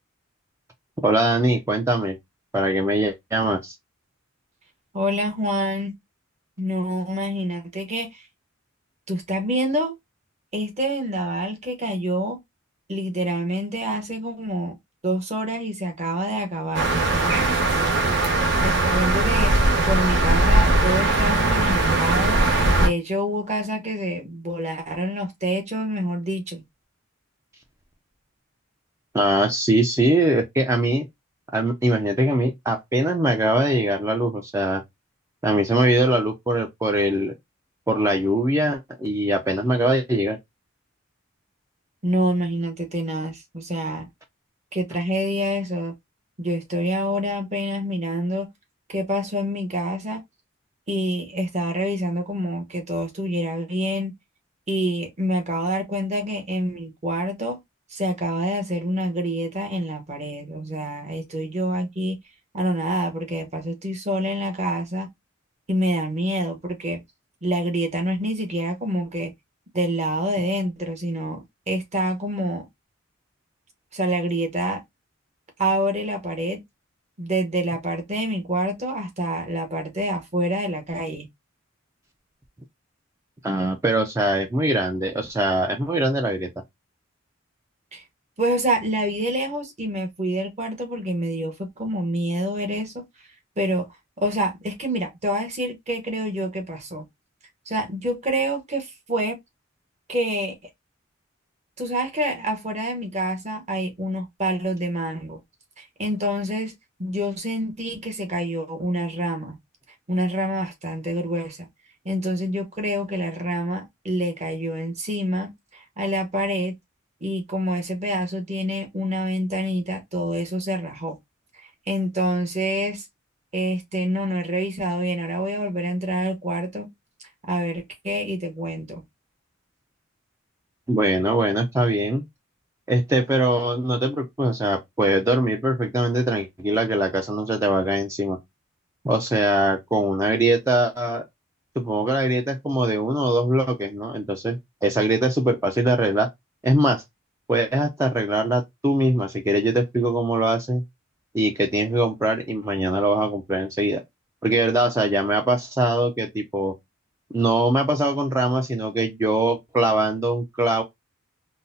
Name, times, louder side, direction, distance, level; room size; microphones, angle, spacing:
voice 1, 1.0-2.2 2.5-3.7 29.1-31.1 31.5-34.8 35.4-37.3 37.9-40.4 83.4-86.5 130.9-132.2 132.9-138.4 139.0-141.2 141.8-146.3 146.6-147.0 147.5-150.8 151.3-154.0 154.4-156.7 157.3-160.8, right 1 dB, 15° right, 0.4 m, -22 dB
voice 2, 4.9-5.9 6.6-8.3 9.1-9.9 10.5-12.4 12.9-14.8 15.0-17.5 18.6-19.5 19.9-22.4 22.8-26.6 42.0-44.1 44.7-45.9 46.4-48.5 48.9-50.2 50.9-54.1 54.7-57.6 57.9-62.2 62.5-65.1 65.7-67.0 67.4-69.3 69.7-72.6 73.9-74.8 75.6-76.6 77.2-81.3 87.9-88.0 88.4-93.1 93.6-93.9 94.2-97.1 97.7-99.4 100.1-100.6 101.8-105.4 105.8-106.7 107.0-109.6 110.1-111.7 112.0-116.7 117.2-121.2 121.6-123.1 123.5-126.9 127.5-129.0, equal, 35° right, 0.9 m, -26 dB
sound 1, 16.7-22.9, right 2 dB, 60° right, 0.9 m, -19 dB
3.8 x 2.0 x 2.6 m
head